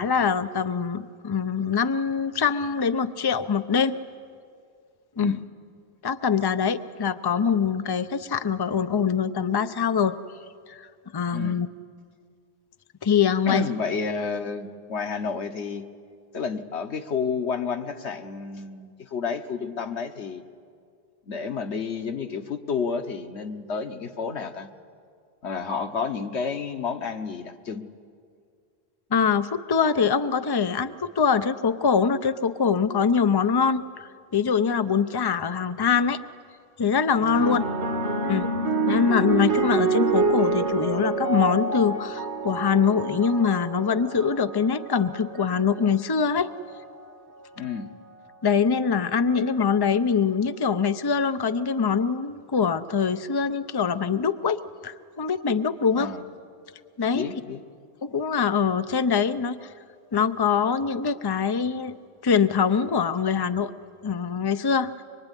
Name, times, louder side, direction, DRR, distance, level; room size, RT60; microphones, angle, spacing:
voice 1, 0.0-4.0 5.2-5.3 6.0-10.2 10.7-10.9 11.1-11.7 13.0-13.7 29.1-36.2 36.8-37.6 38.3-38.5 38.9-46.5 48.4-56.1 57.0-57.2 58.0-59.7 60.1-61.9 62.2-63.7 64.0-64.9, left 6 dB, 25° left, 10 dB, 0.6 m, -23 dB
voice 2, 13.5-15.8 16.3-20.4 21.3-24.7 25.4-27.9 37.3-37.6 47.6-47.9 49.4-49.5 56.0-56.2 57.1-57.6, left 5 dB, 90° left, 7 dB, 1.5 m, -30 dB
sound 1, 37.2-45.8 46.7-47.1, right 3 dB, 90° right, 1.7 m, -27 dB
24.0 x 23.5 x 9.9 m, 2.2 s
omnidirectional pair, 1.1 m